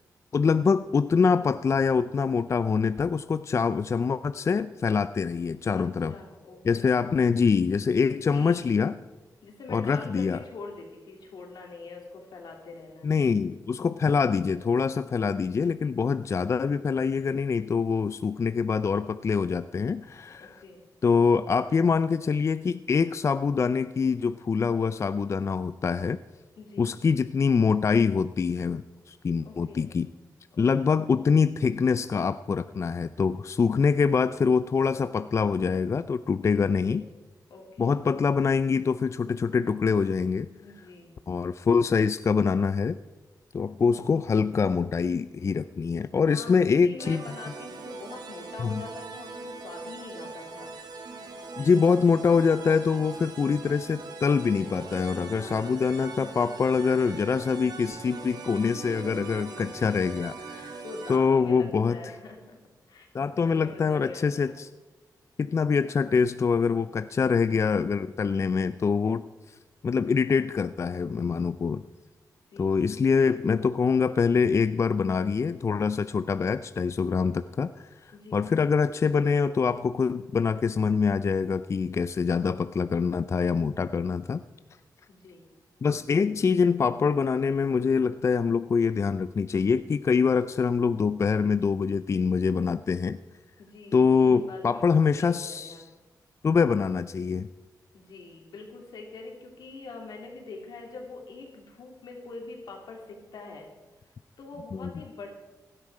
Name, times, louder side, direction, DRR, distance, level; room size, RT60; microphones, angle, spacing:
voice 1, 0.3-6.1 6.6-9.0 9.7-10.4 13.0-20.6 21.0-26.2 26.8-30.1 30.6-37.1 37.8-40.5 41.3-43.0 43.5-47.2 48.6-48.8 51.6-60.8 61.1-62.0 63.1-64.7 65.4-69.3 69.8-71.8 72.6-77.7 78.0-84.4 85.8-93.2 93.9-95.8 96.4-97.5 104.8-104.9, left 5 dB, 45° left, 13 dB, 0.4 m, -24 dB
voice 2, 5.8-7.0 8.2-8.7 9.4-13.2 20.4-20.8 26.6-26.9 29.4-29.9 30.5-30.9 35.1-35.3 36.8-37.0 37.5-38.0 40.6-41.2 46.3-50.7 55.3-55.8 59.5-60.1 60.5-62.6 62.9-64.5 72.5-72.7 78.1-78.4 85.1-85.4 93.6-95.8 97.9-103.7 104.4-105.3, left 3 dB, 90° left, 0 dB, 3.1 m, -44 dB
sound 1, 47.0-61.2, right 4 dB, 75° right, 1.9 m, -41 dB
16.5 x 12.0 x 4.9 m, 1.2 s
cardioid pair, 90°, 7 cm